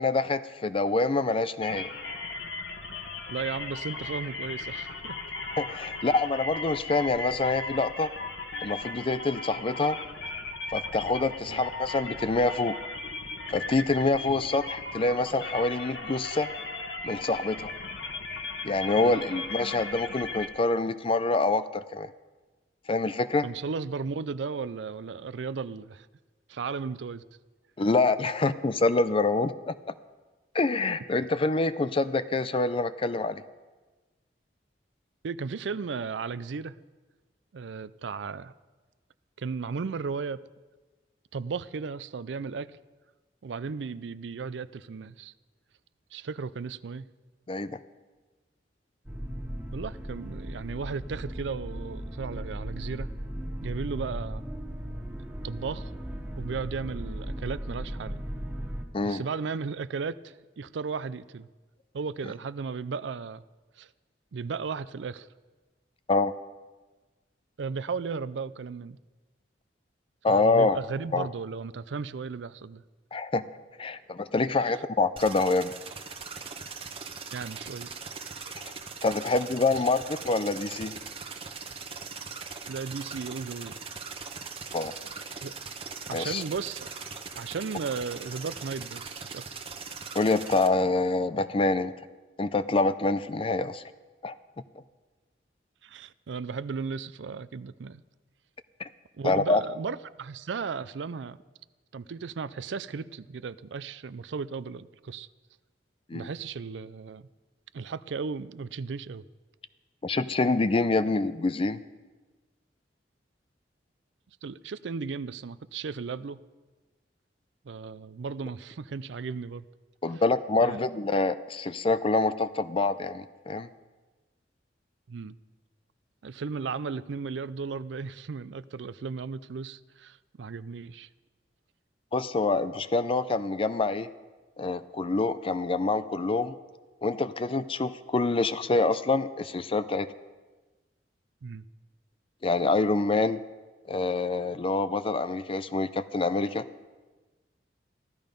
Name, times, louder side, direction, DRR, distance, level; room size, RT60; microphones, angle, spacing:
voice 1, 0.0-1.9 5.6-8.1 8.6-10.0 10.7-12.8 13.5-16.5 17.0-17.7 18.6-22.1 22.9-23.5 27.8-29.8 30.5-33.4 47.5-47.8 58.9-59.2 66.1-66.3 70.2-70.8 71.1-71.3 73.1-73.4 73.8-75.7 79.0-80.9 84.7-84.9 86.1-86.4 90.1-91.9 92.4-93.8 94.2-94.3 99.2-99.6 106.1-106.3 110.0-111.8 120.0-123.7 132.1-134.1 134.6-136.6 137.0-140.1 142.4-143.4 143.9-146.6, left 3 dB, 30° left, 14 dB, 0.5 m, -26 dB
sound 1, 1.6-20.5, left 3 dB, 80° left, 1.7 m, -37 dB
voice 2, 3.3-5.2 11.4-11.6 14.3-14.4 19.0-19.2 23.4-26.1 26.5-27.2 35.2-36.8 37.5-38.5 39.4-40.4 41.3-42.8 43.4-45.3 46.1-47.0 49.7-53.1 53.6-54.4 55.4-55.9 56.4-58.2 59.0-61.5 61.9-63.4 63.8-63.9 64.3-65.3 67.6-69.0 70.3-72.8 77.3-77.9 78.2-78.3 82.7-83.8 85.4-85.5 86.1-86.9 87.3-89.4 95.8-98.0 99.2-101.4 101.9-105.3 106.1-107.3 107.7-109.2 114.4-116.4 117.6-119.6 120.1-120.2 120.6-120.8 125.1-125.3 126.2-131.1 141.4-141.6, right 5 dB, 85° right, 16 dB, 0.5 m, -35 dB
sound 2, 49.1-58.9, equal, 10° right, 1.6 m, -37 dB
sound 3, 75.2-90.7, right 5 dB, 35° right, 1.0 m, -40 dB
15.0 x 12.5 x 5.2 m, 1.3 s
head